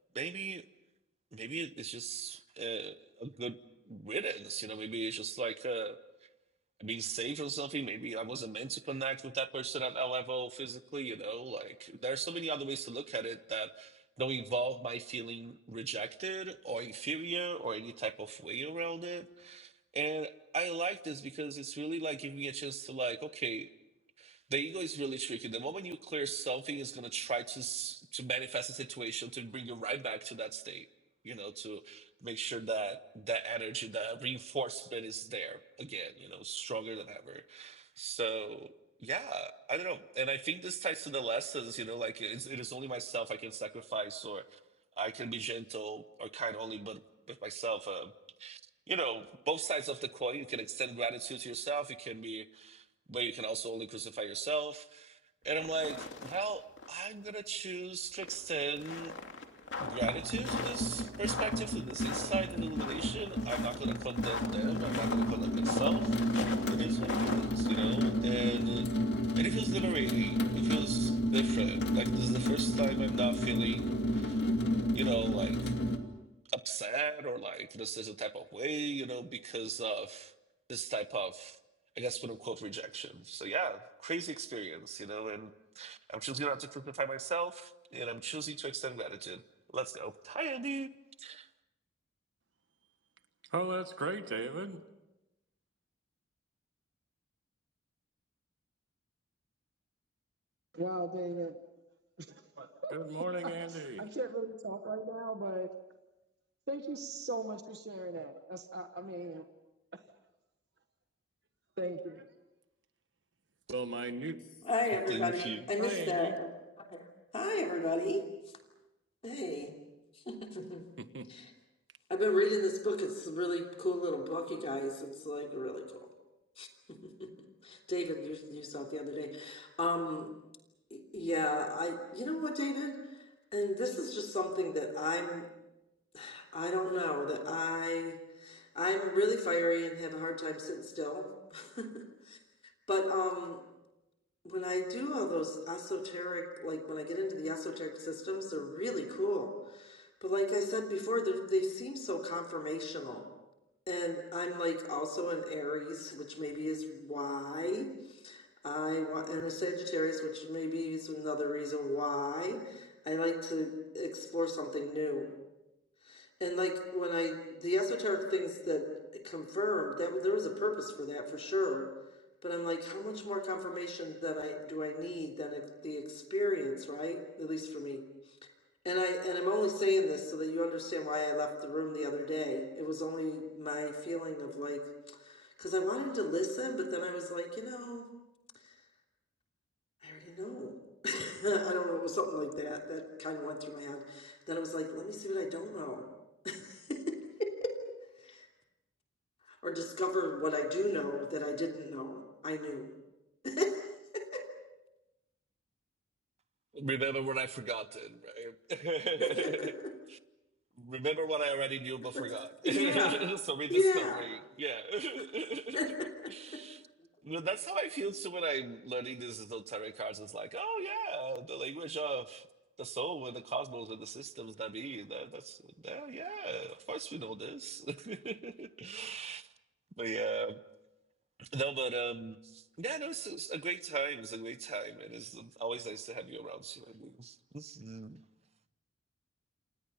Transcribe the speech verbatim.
maybe maybe it's just uh, a good riddance, you know, maybe it's just like uh being saved or something. Maybe I wasn't meant to connect with that person at that level physically, you know, like there are so many other ways to look at it that don't involve my feeling rejected or inferior or any type of way around it. And I like this because it's really like giving me a chance to like, okay, the ego is really tricky. The moment you clear something, is going to try to s- to manifest a situation to bring you right back to that state. You know, to make sure that that energy, that reinforcement is there again. You know, stronger than ever. So yeah, I don't know, and I think this ties to the lessons. You know, like it's, it is only myself I can sacrifice, or I can be gentle or kind only, but with myself. Uh, you know, both sides of the coin. You can extend gratitude to yourself. You can be, but you can also only crucify yourself. And I'm like, well, I'm gonna choose to extend gratitude to this perspective, to this insight and illumination. I'm not gonna condemn them. I'm not gonna condemn myself. It is what it is, you know. And and it feels liberating. It feels different. Like this is the first time I'm not feeling, you know, like upset or like this is a type of way, you know, because of this type of, I guess, quote unquote rejection. So yeah, crazy experience, you know, and I'm choosing not to crucify myself and I'm choosing to extend gratitude. Let's go. Hi, Andy. Oh, that's great, David. Wow, David. Good morning, Andy. I can't really talk right now, but thank you so much for sharing that. That's, I, I mean, thank you. Well, my new. Hi, everybody. Thank you. I missed Hi, that. Hi, everybody. Hey. I've been reading this book. It's a really cool little book, you guys. It's like really cool. David, you, you saw it the other day. Um, yeah, I. You know what, David? And this is just something that I'm. I don't know that I. I'm really fiery and have a hard time sitting still. But um, when I do all those esoteric, like when I get into the esoteric systems, they're really cool. But like I said before, they seem so confirmational. And I'm like also an Aries, which maybe is why I want, and a Sagittarius, which maybe is another reason why I like to explore something new. And like when I, the esoteric things that confirmed, that there was a purpose for that for sure. But I'm like, how much more confirmation that I do I need than ex- the experience, right? At least for me. And I and I'm only saying this so that you understand why I left the room the other day. It was only my feeling of like, because I wanted to listen, but then I was like, you know, I already know. I don't know, it was something like that. That kind of went through my head. Then I was like, let me see what I don't know. Or discover what I do know that I didn't know I knew. Remember when I forgot it, right? Remember what I already knew but forgot. Yeah. So rediscovering. Yeah. yeah. Well, that's how I feel too when I'm learning these esoteric cards. It's like, oh yeah, the language of the soul and the cosmos and the systems that be. That, that's that, yeah. Of course we know this. But yeah, no, but um, yeah, no, it's, it's a great time. It's a great time. It is always nice to have you around, too. I mean. Mhm.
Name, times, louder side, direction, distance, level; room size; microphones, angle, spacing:
voice 1, 0.1-0.6 1.3-3.6 3.9-6.0 6.8-23.7 24.2-30.9 31.2-38.7 39.0-44.6 45.0-47.0 47.3-48.1 48.4-48.6 48.9-55.2 55.4-59.1 59.8-68.9 69.3-74.4 74.9-75.7 76.5-80.3 80.7-81.6 82.0-85.5 85.8-89.4 89.7-90.9 91.2-91.5 115.1-115.7 206.7-209.7 210.1-210.2 210.8-215.8 216.3-216.8 217.2-222.5 222.8-229.5 230.0-230.6 231.4-238.2, right 4 dB, 35° right, 0.8 m, -37 dB
sound 1, 55.5-56.5 56.8-56.9 57.3-57.4 58.1-68.9, left 3 dB, 85° left, 2.6 m, -38 dB
sound 2, 60.0-76.0, equal, 60° left, 2.4 m, -32 dB
voice 2, 93.5-94.8 102.9-104.0 113.7-114.4 115.8-116.4 121.0-121.3, right 3 dB, 85° right, 1.5 m, -37 dB
voice 3, 100.7-101.5 102.2-102.9 103.4-105.7 106.7-109.4 111.8-112.3, right 2 dB, 60° right, 1.3 m, -38 dB
voice 4, 114.6-116.5 116.8-117.0 117.3-118.2 119.2-119.7 120.3-120.9 121.3-121.5 122.1-125.9 126.6-127.3 127.6-130.3 130.9-133.0 133.5-135.5 136.1-142.4 142.9-143.6 144.4-153.2 153.9-157.9 158.2-165.3 166.1-168.9 169.1-171.9 172.4-178.0 178.8-184.8 185.1-188.0 190.0-190.7 191.0-196.1 196.4-197.8 198.2-198.5 199.5-202.9 203.4-203.8 204.1-204.5 209.2-209.9 212.1-212.3 212.6-213.2 213.7-214.2 215.7-216.6, left 1 dB, 30° left, 3.1 m, -34 dB
29.0 x 27.0 x 5.6 m
head